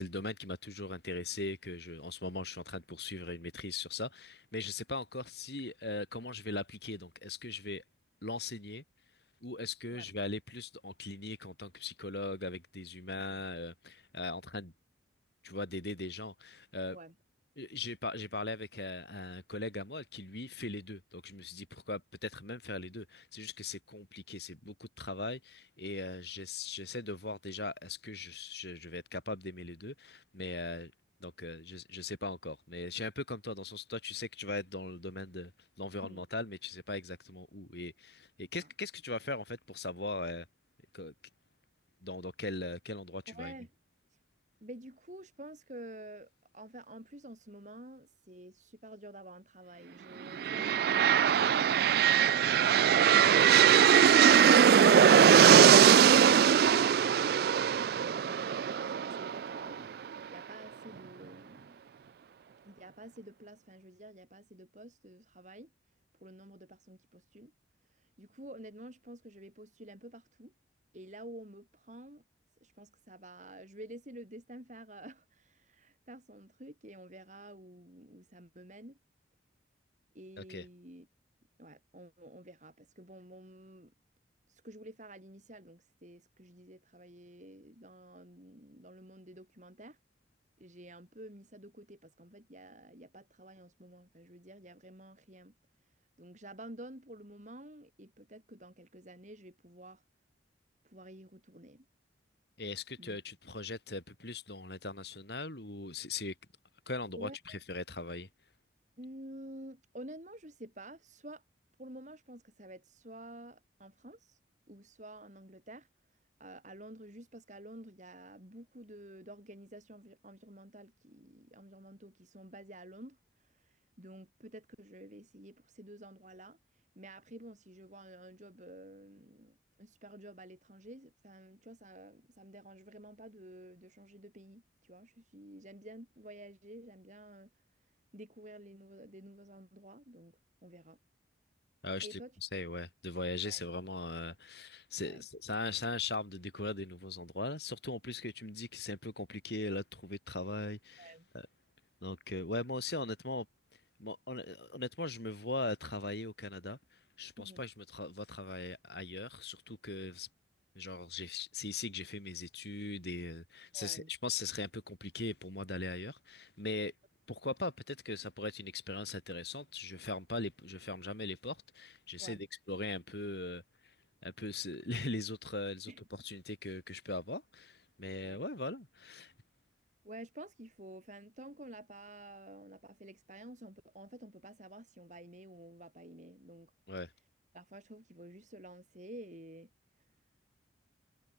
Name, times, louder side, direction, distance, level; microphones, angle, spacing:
voice 1, 0.0-7.8 8.2-8.8 9.4-14.7 15.4-17.0 17.6-30.9 31.2-35.5 35.8-40.5 40.9-41.1 42.0-43.5 80.4-80.6 102.6-106.3 106.9-108.3 141.8-151.5 152.0-153.5 154.0-156.8 157.2-160.3 160.7-166.9 167.3-173.6 174.2-175.9 176.2-179.3 186.9-187.1, left 3 dB, 60° left, 4.7 m, -40 dB
voice 2, 43.3-43.7 44.1-44.2 44.6-52.7 60.3-61.8 62.6-67.5 67.8-70.5 70.9-72.2 72.6-79.0 80.1-81.1 81.6-83.9 84.5-90.0 90.6-100.0 100.8-101.9 103.0-103.2 107.1-107.6 109.0-111.4 111.8-114.4 114.7-141.0 142.0-142.4 143.4-143.6 145.0-145.3 151.0-151.3 157.4-157.6 163.7-164.1 172.2-172.4 175.9-176.0 178.2-178.4 180.0-186.7 187.5-189.7 190.0-190.1, right 1 dB, 40° right, 7.3 m, -51 dB
sound 1, 50.3-60.1, right 8 dB, 55° right, 0.3 m, -22 dB
head